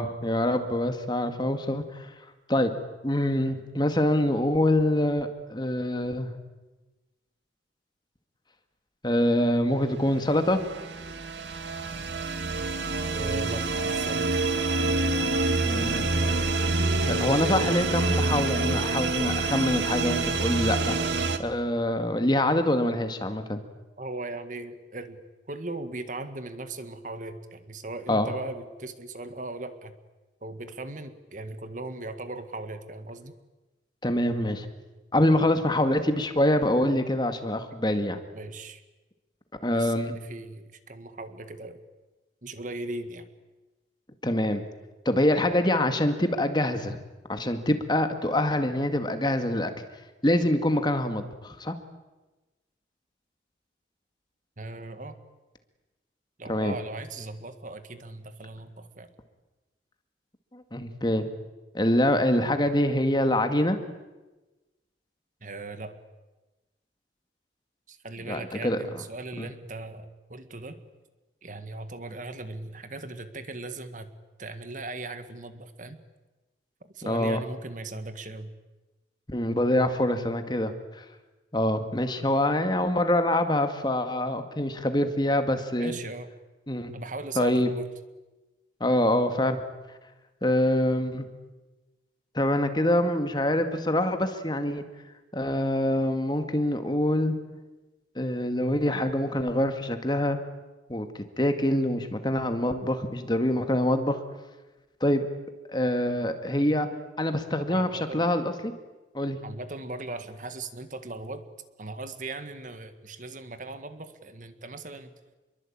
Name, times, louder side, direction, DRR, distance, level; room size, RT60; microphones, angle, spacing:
voice 1, 0.0-2.1 2.5-2.7 3.0-6.3 9.0-10.6 15.6-16.1 17.1-21.0 21.4-23.6 28.1-28.3 34.0-34.7 35.1-38.2 39.6-40.1 44.2-44.6 45.1-47.0 47.3-49.7 50.2-51.7 56.5-56.7 60.5-61.2 61.7-63.8 68.2-69.0 69.4-69.5 77.1-77.4 79.3-81.0 81.5-85.9 86.7-86.9 87.4-87.7 88.8-89.6 90.4-91.3 92.3-94.8 95.3-97.4 98.2-100.4 100.9-101.1 101.4-104.2 105.0-105.3 105.7-106.9 107.2-108.7 109.1-109.4, left 1 dB, 25° left, 7 dB, 2.1 m, -25 dB
sound 1, 10.4-21.4, right 3 dB, 75° right, 2.1 m, -27 dB
voice 2, 13.1-14.3 24.0-25.2 25.5-29.9 30.4-33.4 38.3-38.8 39.7-41.8 42.4-43.3 54.6-55.2 56.4-59.1 65.4-66.0 67.9-70.8 71.4-74.1 74.4-76.0 76.8-78.5 85.8-86.3 86.9-87.9 107.7-108.3 109.4-111.5 111.8-115.1, right 2 dB, 45° right, 10 dB, 1.9 m, -38 dB
28.0 x 23.0 x 8.9 m, 1.1 s
head